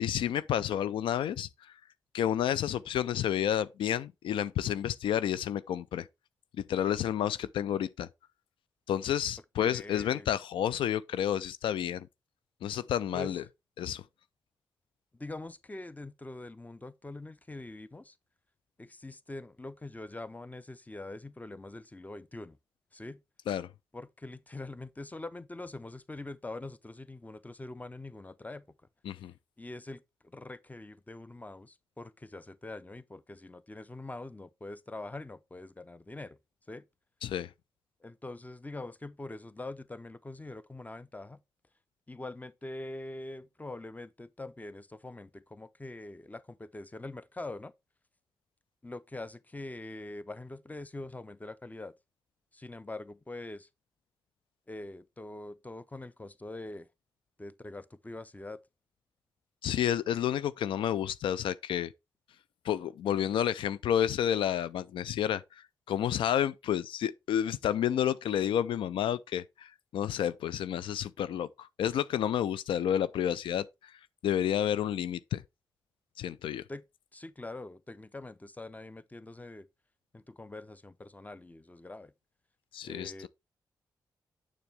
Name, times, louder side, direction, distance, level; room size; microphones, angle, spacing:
voice 1, 0.0-1.7 2.1-6.1 6.6-8.1 8.9-12.1 12.6-13.4 13.8-14.0 23.5-23.7 29.0-29.3 37.2-37.5 59.6-61.9 62.6-73.9 74.2-75.4 76.2-76.6 82.7-83.3, left 10 dB, 80° left, 0.4 m, -30 dB
voice 2, 9.6-10.3 13.1-13.3 15.2-18.1 18.8-22.6 22.9-23.2 23.9-28.6 29.6-30.0 30.3-36.4 36.7-36.8 38.0-41.4 42.1-47.7 48.8-51.9 52.5-53.7 54.7-56.9 57.4-58.6 76.7-76.8 77.1-79.7 80.1-82.1 82.8-83.3, left 2 dB, 20° left, 0.7 m, -43 dB
6.9 x 6.2 x 3.4 m
supercardioid pair, 45°, 8 cm